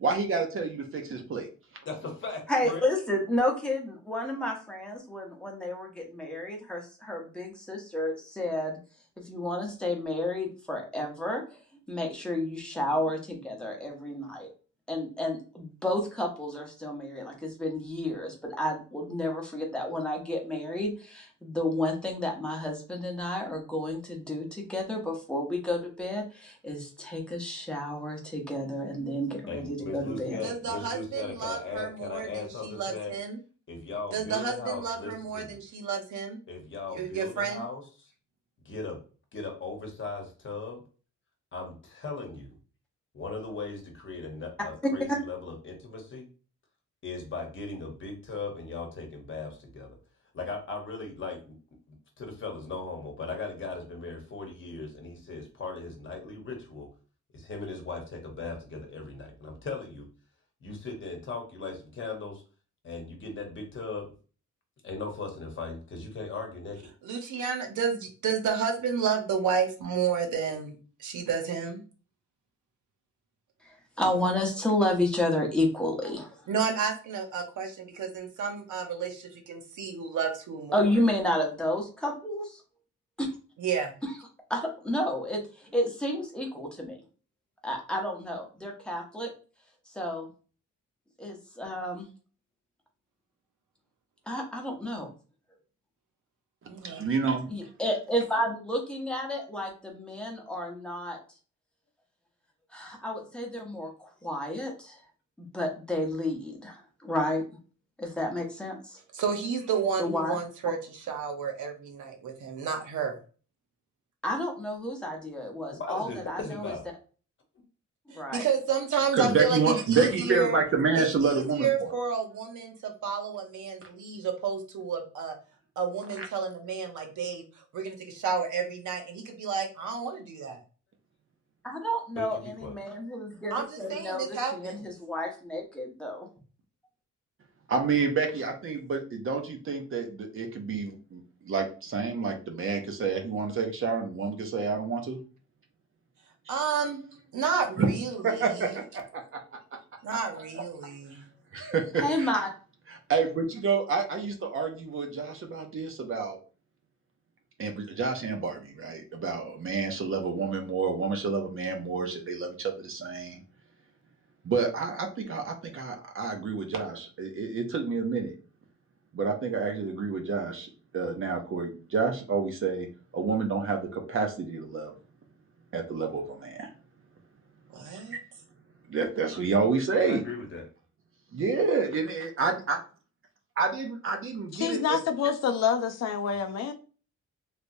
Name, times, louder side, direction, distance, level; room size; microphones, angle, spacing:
voice 1, 0.0-1.5 96.8-97.5 119.1-121.9 137.7-145.2 147.8-149.4 149.7-149.8 150.3-150.5 151.5-152.3 152.9-156.4 157.6-163.4 164.4-168.3 169.1-170.7 170.9-172.9 173.1-174.9 175.7-176.7 178.1-178.2 178.9-180.2 181.3-182.8 183.6-184.8, right 5 dB, 45° right, 0.6 m, -29 dB
voice 2, 1.8-2.8 29.5-33.1 33.7-35.6 36.5-38.1 38.6-39.0 39.3-40.8 41.5-42.6 43.1-46.3 47.0-49.9 50.3-51.5 52.2-56.9 57.3-60.1 60.6-62.4 62.8-64.1 64.8-66.9 115.7-116.9 132.2-132.7 180.0-180.7, left 3 dB, 40° left, 0.9 m, -38 dB
voice 3, 2.5-8.8 9.2-11.4 11.9-14.5 14.9-30.4 45.1-45.2 73.6-76.3 80.7-82.6 83.2-83.3 84.0-84.1 84.5-87.0 87.6-89.3 89.9-90.3 91.2-92.1 94.3-95.1 97.5-101.2 102.7-105.0 105.4-107.4 108.0-109.0 110.0-110.4 114.2-116.7 118.1-118.4 131.6-136.3 152.0-152.5, left 1 dB, 5° left, 0.8 m, -31 dB
voice 4, 30.4-33.4 34.1-36.4 36.9-37.6 67.0-71.8 76.5-80.9 83.6-84.0 96.7-97.1 109.1-113.2 118.1-120.6 121.0-125.4 125.8-127.4 127.7-130.6 133.5-134.8 146.5-147.0 147.3-148.7 150.0-151.2 177.7-178.2, right 6 dB, 80° right, 0.9 m, -31 dB
voice 5, 184.5-186.7, left 7 dB, 60° left, 0.5 m, -27 dB
3.3 x 2.9 x 2.6 m
wide cardioid pair, 155°, 30 cm